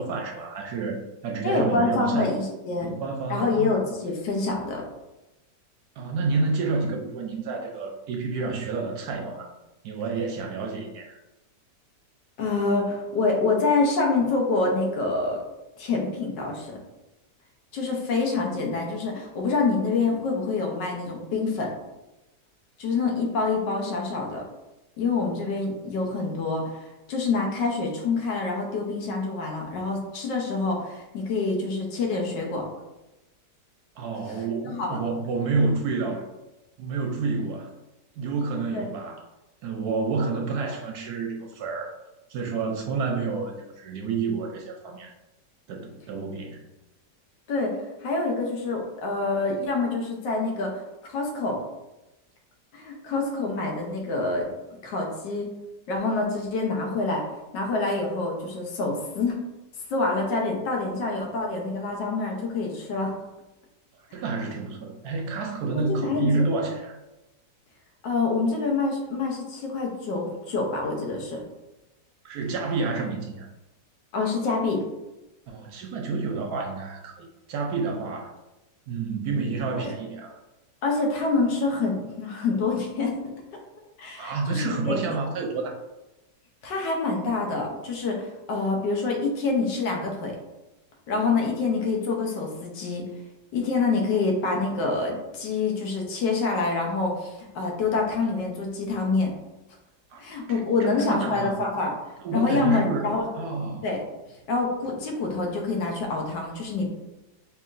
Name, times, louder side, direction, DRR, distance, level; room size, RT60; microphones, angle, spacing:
voice 1, 0.0-2.3 2.8-3.7 6.0-9.5 9.8-11.2 34.0-36.3 36.8-37.7 38.2-39.2 39.6-41.9 42.3-45.1 45.7-46.6 64.1-67.0 72.2-73.5 75.5-78.3 78.9-80.4 84.2-85.7 100.1-100.2 100.5-101.5 102.2-103.9, right 4 dB, 70° right, 2 dB, 1.0 m, -29 dB
voice 2, 1.4-2.9 3.3-4.8 12.4-15.4 15.8-16.8 17.7-21.7 22.8-24.4 25.0-26.8 27.1-32.6 34.6-35.0 38.7-38.9 47.5-47.7 48.0-51.6 52.7-54.5 54.8-55.5 55.9-57.2 57.5-59.4 59.9-63.1 65.7-66.4 68.0-71.4 74.1-74.8 79.8-79.9 80.8-83.2 84.0-85.0 86.6-90.4 91.1-93.0 93.5-99.3 100.2-101.9 102.3-103.3 103.8-104.0 104.5-106.9, left 3 dB, 80° left, 0 dB, 1.5 m, -26 dB
4.6 x 3.0 x 2.5 m, 1.0 s
omnidirectional pair, 1.9 m